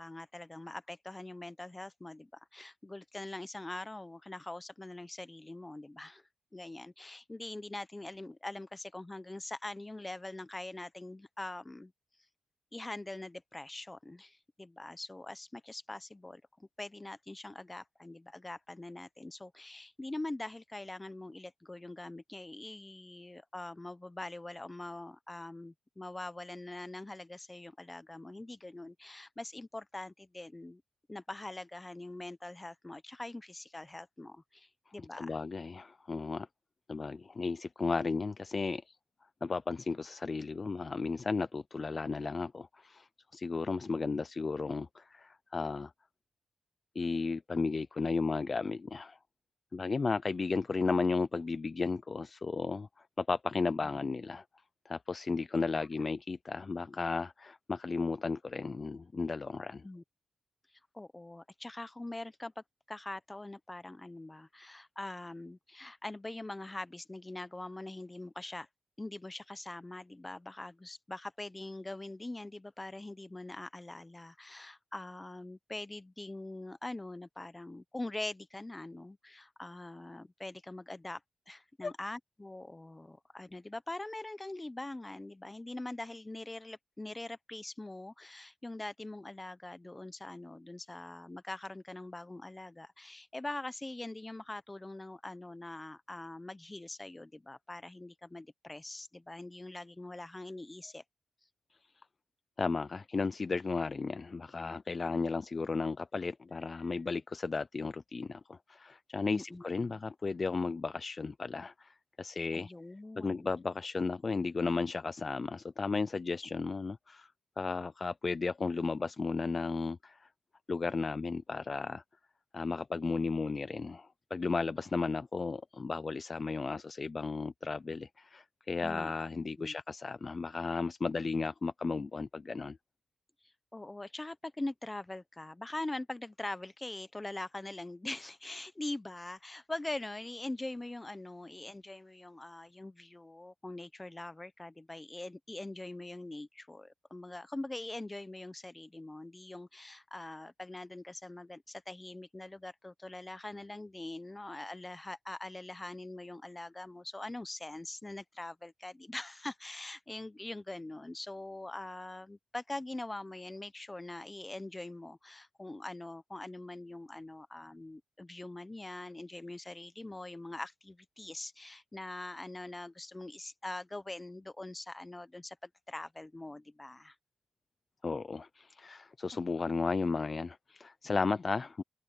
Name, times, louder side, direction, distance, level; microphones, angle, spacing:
voice 1, 0.0-6.2 6.5-11.9 12.7-30.8 31.1-35.4 55.5-56.1 59.8-60.0 60.9-68.7 69.0-81.2 81.5-101.0 109.3-110.0 112.5-113.5 128.8-129.1 129.6-129.8 133.7-177.2, left 2 dB, 15° left, 1.0 m, -43 dB
voice 2, 35.2-36.5 36.9-39.0 39.4-45.9 47.0-49.2 49.7-54.4 54.9-59.8 81.8-81.9 102.6-112.7 113.2-117.3 117.6-120.3 120.7-122.0 122.5-132.8 178.0-181.8, left 4 dB, 40° left, 0.5 m, -34 dB
cardioid pair, 95°, 0 cm